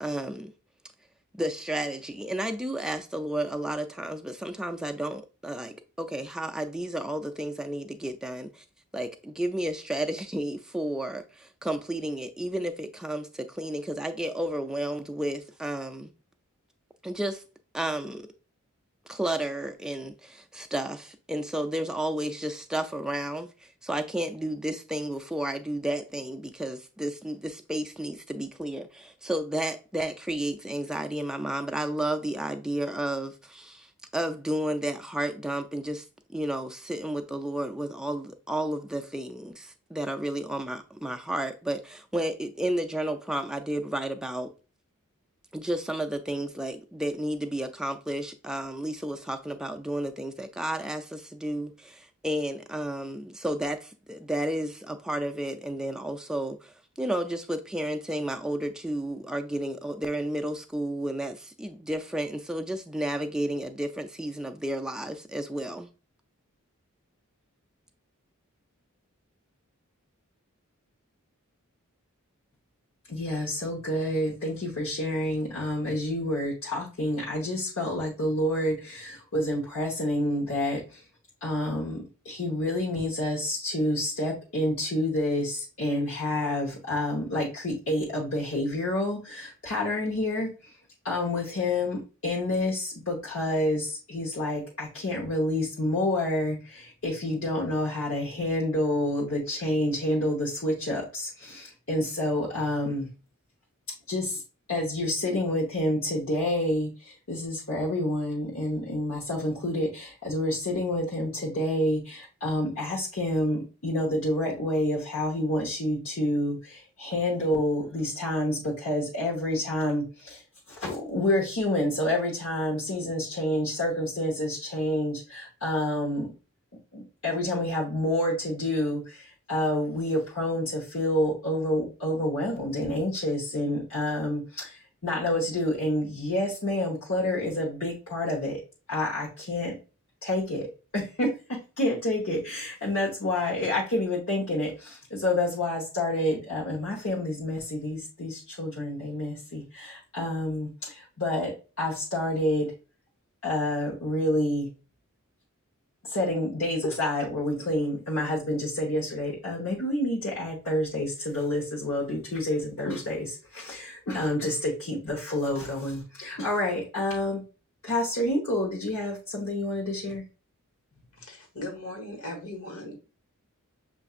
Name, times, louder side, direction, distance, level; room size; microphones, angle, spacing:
voice 1, 0.0-0.5 1.4-8.6 8.9-16.1 17.0-17.4 17.7-18.3 19.1-44.5 45.5-65.9, right 1 dB, 5° right, 0.3 m, -32 dB
voice 2, 73.1-81.0 81.4-90.8 91.0-103.1 104.1-104.4 104.7-126.3 126.9-138.6 138.9-139.8 140.2-152.7 153.4-154.7 156.0-167.4 167.8-170.2, left 1 dB, 65° left, 1.0 m, -28 dB
voice 3, 171.1-172.9, left 1 dB, 85° left, 1.3 m, -38 dB
6.6 x 2.5 x 2.4 m
head